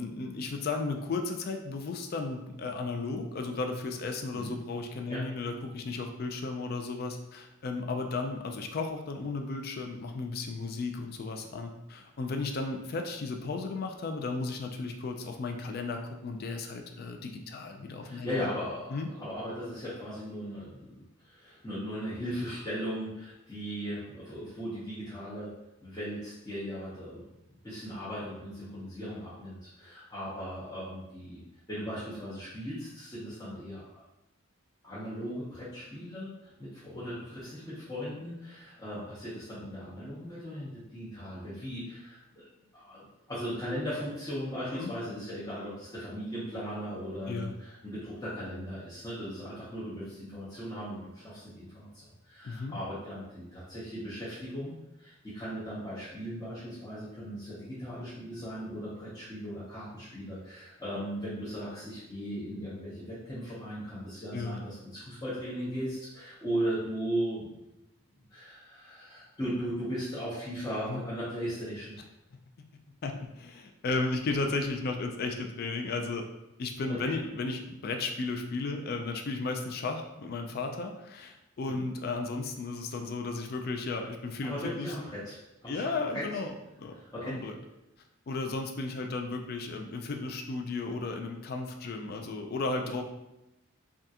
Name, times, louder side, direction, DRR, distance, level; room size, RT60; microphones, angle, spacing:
voice 1, 0.0-18.4 18.9-19.1 44.7-44.9 47.3-47.5 52.4-52.8 64.3-64.5 70.9-71.0 73.0-76.2 76.6-84.9 85.7-86.5 86.8-87.0 87.2-87.5 88.3-93.0, left 3 dB, 45° left, 4 dB, 0.3 m, -34 dB
voice 2, 18.0-25.5 25.8-27.2 27.6-31.4 31.7-34.0 34.8-42.5 42.7-54.7 55.0-67.5 68.3-72.0 76.9-77.1 81.6-81.8 84.4-86.2 87.0-87.4, equal, 15° left, -12 dB, 0.7 m, -38 dB
3.4 x 2.4 x 2.7 m, 0.92 s
head